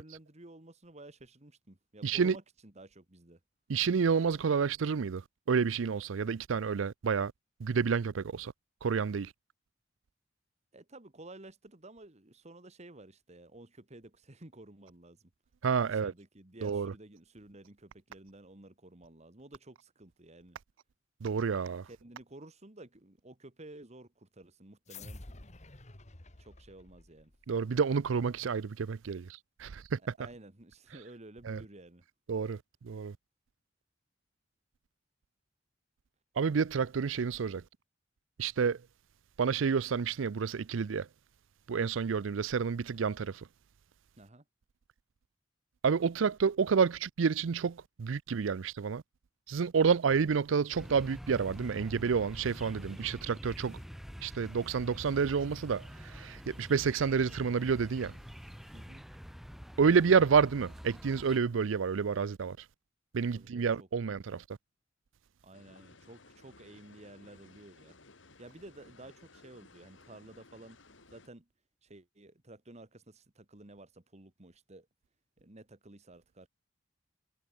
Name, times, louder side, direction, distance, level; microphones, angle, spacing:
voice 1, 0.0-3.4 10.7-15.3 15.9-20.6 21.7-25.2 26.4-27.3 30.2-32.0 44.2-44.4 58.7-59.0 63.3-63.9 65.4-68.0 68.4-70.8 71.1-71.5 71.8-74.9 75.4-76.5, right 2 dB, 35° right, 1.9 m, -53 dB
voice 2, 2.0-2.4 3.7-5.2 5.5-7.3 7.6-8.5 8.8-9.3 15.6-16.1 16.6-16.9 21.2-21.8 27.5-29.3 29.6-30.1 31.5-31.6 32.3-33.1 36.4-37.6 38.4-38.8 39.4-41.1 41.7-43.4 45.8-49.0 49.5-53.8 54.2-58.1 59.8-62.6 63.1-64.4, right 6 dB, 90° right, 0.5 m, -29 dB
sound 1, 24.9-27.6, left 2 dB, 40° left, 2.0 m, -50 dB
sound 2, 50.7-61.4, equal, ahead, 1.8 m, -46 dB
sound 3, 65.5-71.3, left 3 dB, 75° left, 2.9 m, -58 dB
head